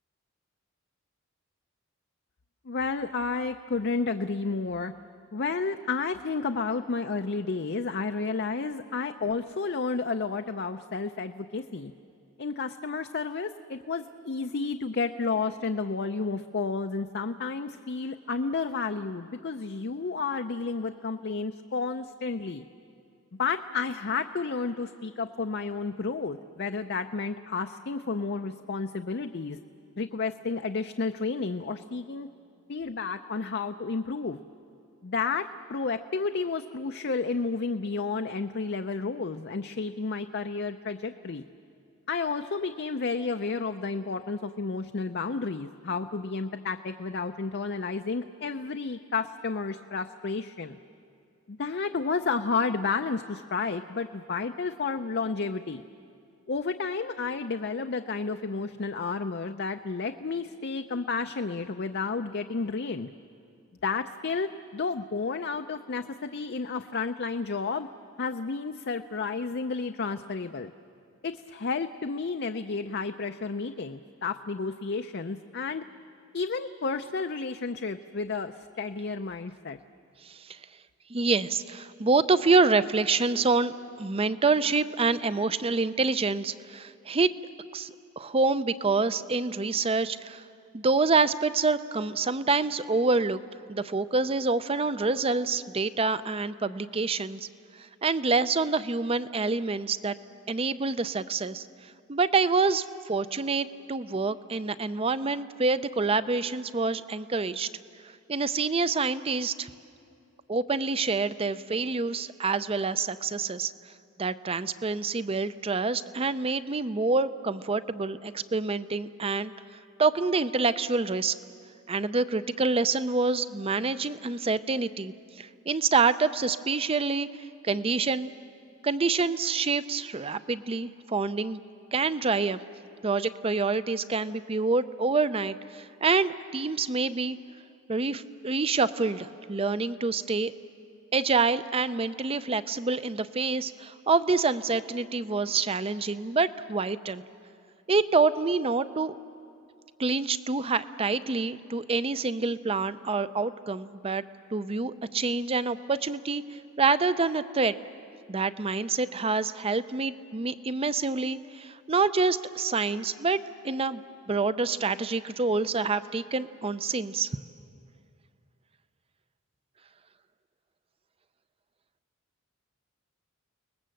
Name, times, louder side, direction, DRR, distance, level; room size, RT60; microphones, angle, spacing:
voice 1, 2.7-4.9 5.3-11.9 12.4-22.6 23.4-29.6 30.0-32.3 32.7-34.4 35.0-41.4 42.1-50.8 51.5-55.8 56.5-63.1 63.8-67.9 68.2-70.7 71.2-75.8 76.3-79.8, left 4 dB, 50° left, 7 dB, 0.5 m, -31 dB
voice 2, 80.3-80.6 81.1-87.3 87.7-90.4 90.7-93.4 93.7-97.5 97.8-100.1 100.5-101.7 102.1-107.7 108.3-109.7 110.5-113.7 114.2-119.5 120.0-121.4 121.9-128.3 128.8-131.6 131.9-132.6 133.0-137.4 137.9-140.5 141.1-147.2 147.9-149.2 150.0-154.2 154.5-156.4 156.8-157.7 158.3-163.4 163.6-164.0 164.3-167.3, right 4 dB, 30° right, 14 dB, 0.5 m, -27 dB
29.5 x 20.0 x 7.7 m, 2.5 s
head